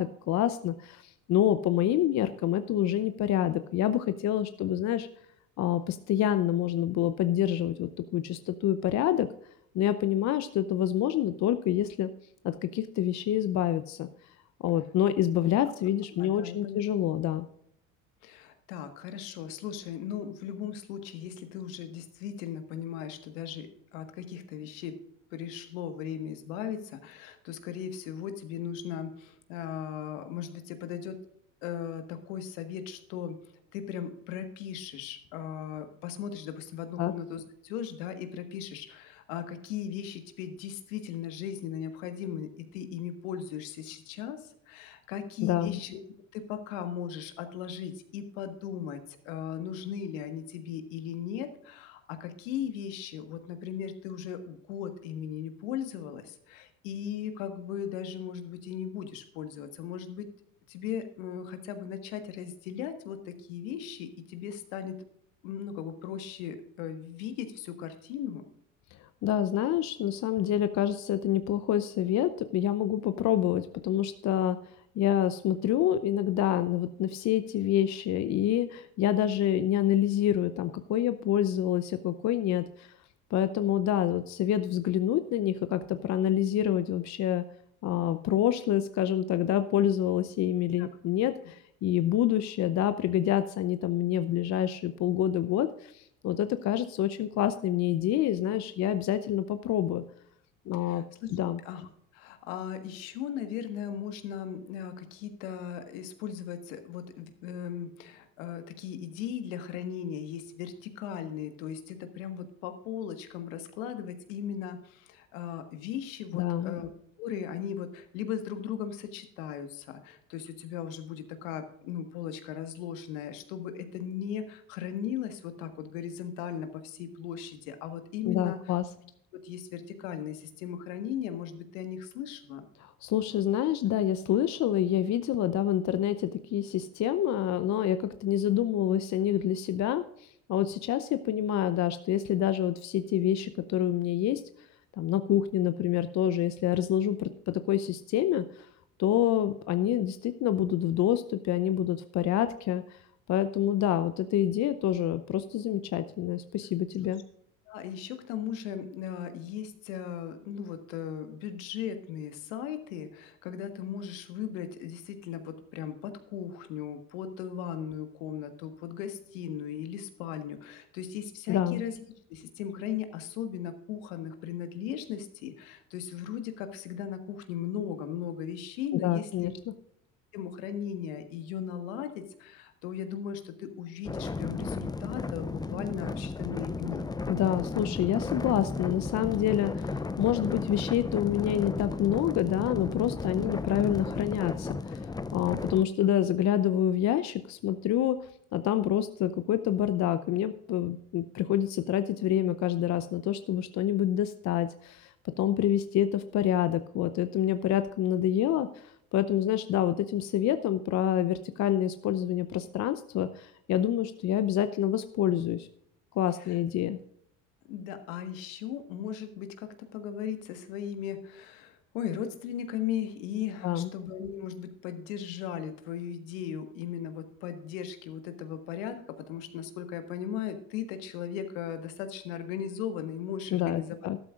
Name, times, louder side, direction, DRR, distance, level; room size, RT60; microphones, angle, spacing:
voice 1, 0.0-5.1 5.6-9.3 9.7-12.1 12.4-14.1 14.6-17.4 37.0-37.1 45.4-45.8 69.2-74.6 75.0-82.9 83.3-87.4 87.8-100.0 100.7-101.0 101.3-101.6 116.3-116.8 128.2-128.8 132.8-144.4 145.0-148.7 149.0-153.0 153.3-157.2 171.5-171.8 178.9-179.5 187.3-195.0 195.3-198.2 198.5-215.7 216.1-217.0 223.6-223.9 233.5-234.2, left 11 dB, 45° left, 11 dB, 0.7 m, -27 dB
voice 2, 16.2-16.8 18.2-25.0 25.3-31.2 31.6-33.4 33.7-46.0 46.3-60.3 60.7-65.0 65.4-68.5 90.8-90.9 100.7-101.3 101.7-116.9 117.2-128.6 129.3-132.6 157.7-172.0 172.3-179.5 180.3-187.1 216.4-216.6 217.7-234.0, left 9 dB, 75° left, 8 dB, 1.7 m, -37 dB
sound 1, 184.0-195.8, left 3 dB, 10° left, 0.5 m, -34 dB
13.0 x 12.0 x 2.5 m, 0.71 s
hypercardioid pair, 80°, 40 cm